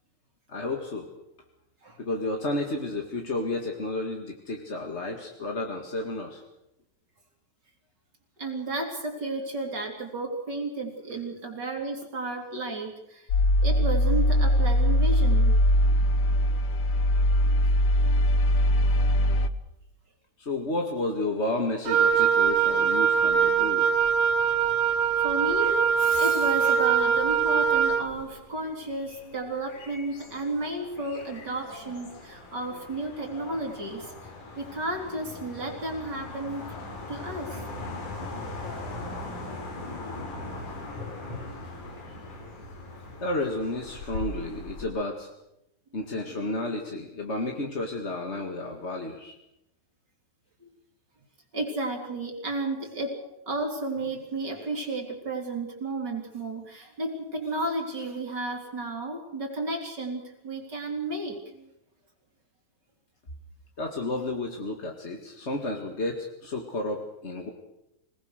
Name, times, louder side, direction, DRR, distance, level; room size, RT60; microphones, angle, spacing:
voice 1, 0.5-1.1 2.0-6.4 20.4-23.8 43.2-45.3 45.9-49.3 63.8-67.5, left 2 dB, 25° left, 3 dB, 1.7 m, -31 dB
voice 2, 8.4-13.3 13.6-15.6 25.2-36.6 37.1-37.6 41.0-41.4 46.3-46.4 50.6-50.7 51.5-61.7, right 2 dB, 35° right, 2 dB, 3.9 m, -33 dB
sound 1, 13.3-19.5, left 1 dB, 65° left, 1.1 m, -21 dB
Wind instrument woodwind instrument, 21.9-28.1, right 7 dB, 60° right, 2.4 m, -22 dB
Small town Ambience, 26.5-44.9, left 2 dB, 80° left, 5.2 m, -40 dB
26.0 x 19.0 x 6.6 m, 0.86 s
omnidirectional pair, 3.5 m